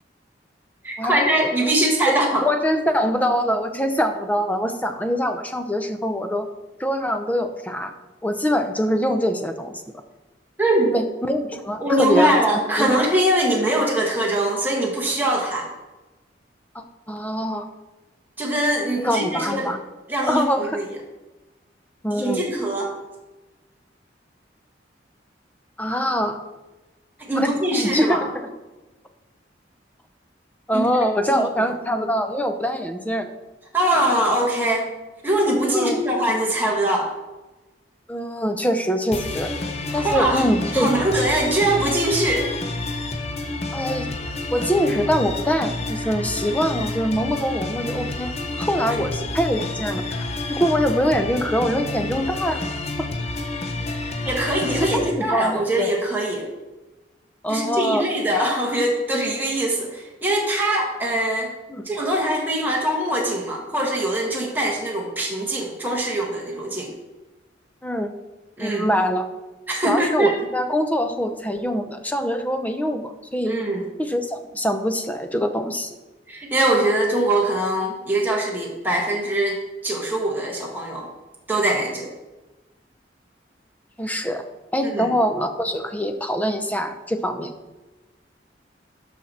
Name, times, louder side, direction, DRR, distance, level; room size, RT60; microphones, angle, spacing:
voice 1, 0.8-2.5 10.6-10.9 11.8-15.7 18.4-19.7 20.1-20.8 22.1-22.9 27.3-28.2 30.7-30.9 31.2-31.5 33.7-34.9 35.2-37.1 39.9-40.4 40.7-42.6 54.2-56.5 57.5-61.5 61.8-66.9 68.6-68.9 69.7-70.3 73.4-73.8 76.3-79.6 79.8-81.1 81.5-82.1 84.8-85.1, right 1 dB, 10° right, -2 dB, 1.5 m, -22 dB
voice 2, 2.4-6.5 6.8-7.9 8.2-9.7 10.9-12.3 12.8-13.0 16.7-17.7 19.0-19.8 20.3-20.8 22.0-22.4 25.8-26.4 27.3-28.5 30.7-33.3 35.7-36.0 38.1-39.5 39.9-41.0 43.7-44.1 44.5-48.3 48.6-50.2 50.5-52.6 53.0-53.1 54.7-55.9 57.4-58.1 61.7-61.8 67.8-68.1 68.6-69.3 69.8-73.6 74.0-76.0 84.0-84.4 84.7-87.5, equal, 10° left, 7 dB, 0.7 m, -24 dB
sound 1, 39.1-55.1, left 2 dB, 35° left, 0.9 m, -29 dB
12.5 x 5.9 x 4.3 m, 1.1 s
head